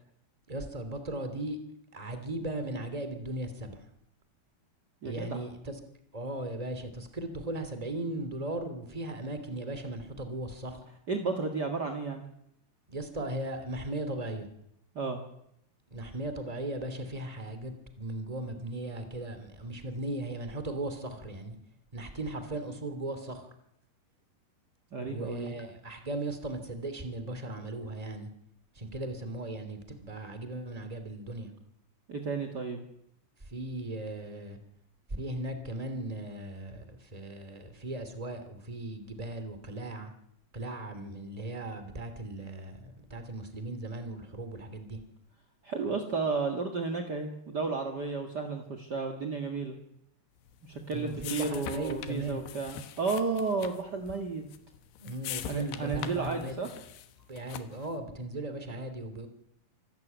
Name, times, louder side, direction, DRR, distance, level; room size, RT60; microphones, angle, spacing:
voice 1, 0.5-1.6 1.9-3.8 5.0-5.7 6.1-10.8 12.9-14.5 15.9-21.6 21.9-23.5 25.0-28.3 28.7-31.5 33.5-34.6 35.1-40.1 40.5-45.0 50.9-52.4 55.0-56.5 57.3-59.3, right 1 dB, 10° right, 9 dB, 1.9 m, -37 dB
voice 2, 5.0-5.4 11.1-12.2 14.9-15.2 24.9-25.5 32.1-32.8 45.6-49.8 50.6-54.4 55.4-56.7, right 4 dB, 50° right, 3 dB, 1.2 m, -32 dB
sound 1, 50.5-57.9, left 11 dB, 75° left, 3.3 m, -43 dB
26.5 x 13.0 x 9.4 m, 0.77 s
omnidirectional pair, 4.9 m